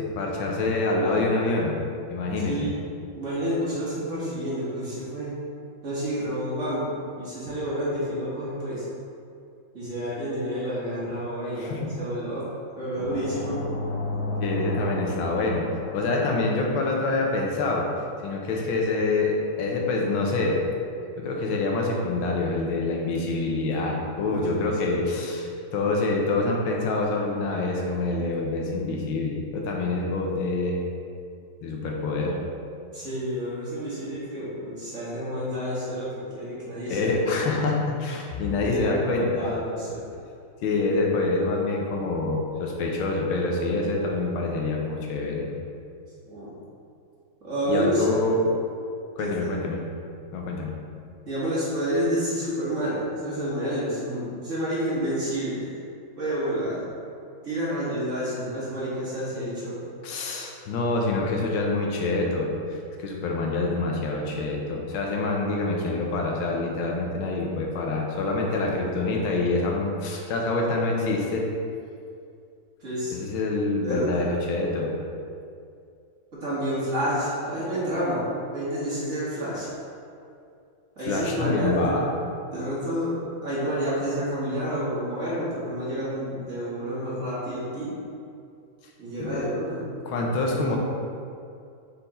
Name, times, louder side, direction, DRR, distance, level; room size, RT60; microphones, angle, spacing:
voice 1, 0.0-1.8 2.1-2.7 11.6-11.9 14.4-17.9 18.2-20.6 21.2-30.8 31.6-32.4 36.9-39.4 40.6-45.5 47.7-48.4 49.2-49.8 50.3-50.7 60.0-62.5 63.0-71.5 73.1-74.9 81.0-82.1 89.2-89.5 90.1-90.8, left 3 dB, 85° left, 0 dB, 1.6 m, -26 dB
voice 2, 2.4-2.9 3.1-5.4 5.8-8.9 9.7-12.5 12.8-13.6 24.2-25.2 32.9-36.1 36.3-37.0 37.3-37.5 38.7-40.0 46.2-46.6 47.4-48.1 49.2-49.5 51.3-55.7 56.2-56.9 57.4-59.8 72.8-73.2 73.7-74.3 76.3-79.7 81.0-81.9 82.5-83.2 83.4-87.9 89.0-89.9, equal, 40° right, -9 dB, 1.9 m, -29 dB
After the bombing, 12.9-16.8, left 1 dB, 60° left, 1.8 m, -33 dB
5.2 x 4.4 x 4.2 m, 2.5 s
omnidirectional pair, 2.2 m